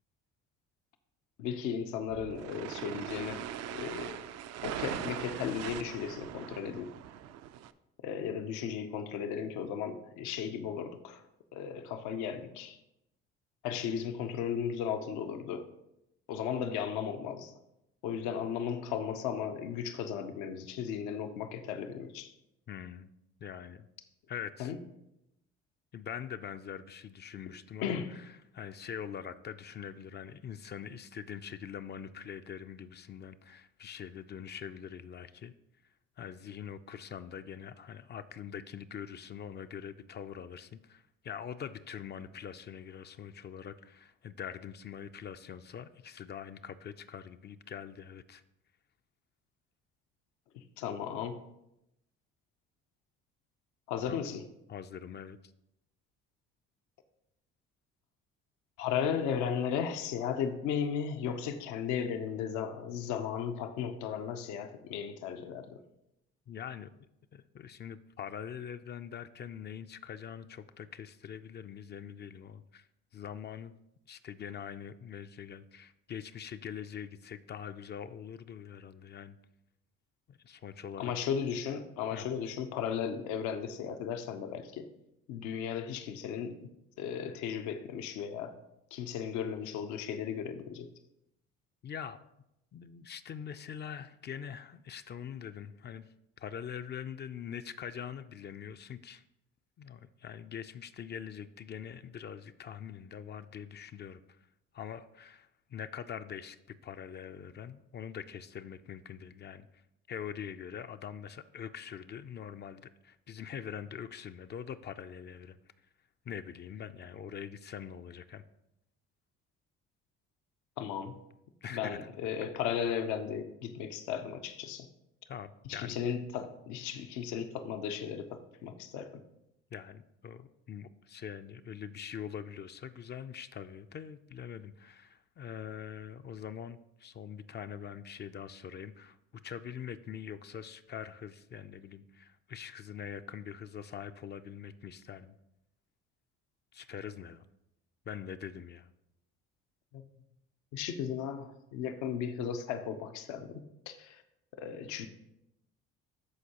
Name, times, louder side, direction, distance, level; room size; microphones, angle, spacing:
voice 1, 1.4-3.4 3.7-4.2 4.6-6.9 8.0-11.2 11.5-12.8 13.6-15.7 16.3-17.5 18.0-22.3 24.6-24.8 27.8-28.1 50.5-51.4 53.9-54.4 58.8-65.8 81.0-84.9 85.3-86.7 87.0-88.5 88.9-90.9 120.8-121.1 121.7-124.9 125.7-129.2 149.9-150.0 150.7-153.6 153.9-154.2 154.6-155.1, left 8 dB, 80° left, 0.7 m, -35 dB
sound 1, 2.1-7.7, right 11 dB, 60° right, 0.5 m, -41 dB
voice 2, 22.7-23.1 23.4-23.9 24.3-24.7 25.9-35.5 36.2-48.4 54.1-54.2 54.7-55.4 66.5-66.9 67.3-72.9 73.1-73.7 74.1-79.4 80.3-81.1 82.1-82.3 91.8-92.2 92.7-96.1 96.4-99.2 99.8-104.2 104.7-109.7 110.1-115.6 116.3-118.4 121.6-122.0 125.3-126.0 129.7-145.4 146.7-147.5 148.1-148.9, left 8 dB, 35° left, 0.4 m, -43 dB
13.0 x 4.5 x 2.9 m
supercardioid pair, 75°, 29 cm